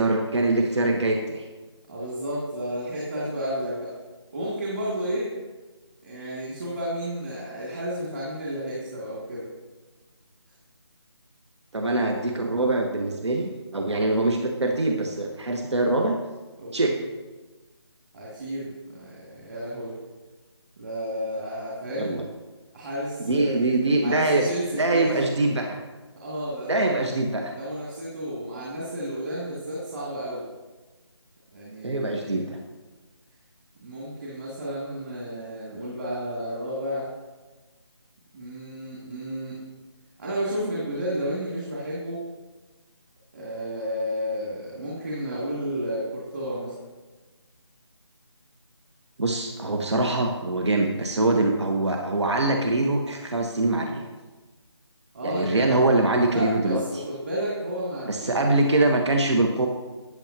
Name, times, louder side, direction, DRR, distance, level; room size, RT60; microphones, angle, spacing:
voice 1, 0.0-1.4 11.7-16.2 16.7-16.9 22.0-22.3 23.2-24.5 24.8-25.8 26.7-27.5 31.8-32.6 49.2-54.1 55.2-56.8 58.0-59.7, right 2 dB, 70° right, 3 dB, 1.2 m, -23 dB
voice 2, 1.9-3.9 4.3-5.3 6.0-9.5 13.3-13.6 16.6-17.1 18.1-20.0 20.8-22.1 22.7-23.6 24.0-25.2 26.2-26.9 27.5-30.4 31.5-32.4 33.8-37.1 38.3-39.6 40.2-42.2 43.3-46.8 50.8-51.0 55.1-55.8 56.3-58.6, equal, 40° right, -6 dB, 2.6 m, -32 dB
13.5 x 9.3 x 2.9 m, 1.2 s
figure-of-eight pair, 165°, 15 cm